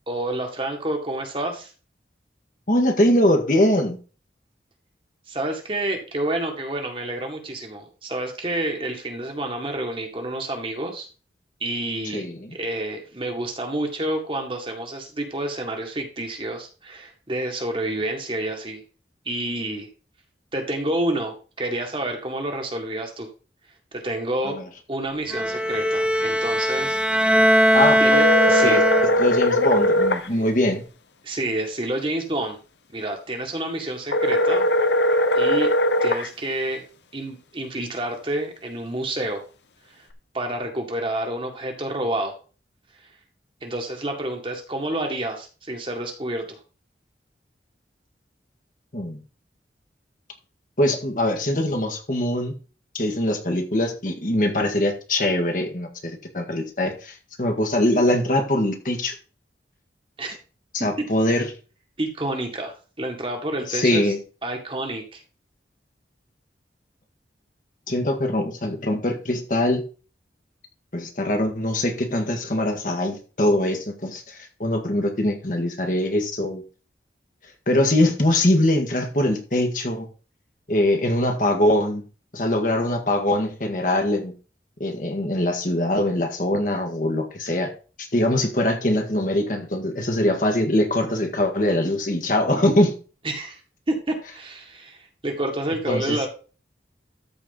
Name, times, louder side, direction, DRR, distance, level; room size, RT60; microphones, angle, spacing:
voice 1, 0.1-1.7 5.3-11.1 11.6-18.8 19.3-19.9 20.5-23.3 23.9-24.6 24.9-27.0 28.0-28.8 30.3-30.4 31.2-32.6 32.9-34.7 35.3-35.7 36.0-36.8 37.1-39.4 39.9-40.1 40.3-42.4 43.0-43.1 43.6-46.6 60.2-60.4 61.0-61.1 62.0-64.1 64.4-65.2 93.2-93.6 93.9-96.3, right 1 dB, 30° right, 3 dB, 1.8 m, -29 dB
voice 2, 2.7-4.0 12.1-12.5 24.4-24.6 27.7-28.0 28.6-28.8 29.2-30.8 48.9-49.2 50.8-52.5 52.9-59.1 60.7-61.5 63.7-64.2 67.9-69.8 70.9-76.6 77.7-80.1 80.7-82.0 82.3-84.3 84.8-87.7 88.0-92.9 95.9-96.2, left 1 dB, 50° left, 4 dB, 1.7 m, -22 dB
Bowed string instrument, 25.3-29.5, equal, 5° right, 0.8 m, -19 dB
sound 1, 28.1-30.3 34.1-36.3, left 1 dB, 85° left, 0.9 m, -20 dB
13.0 x 4.4 x 3.9 m, 0.35 s
head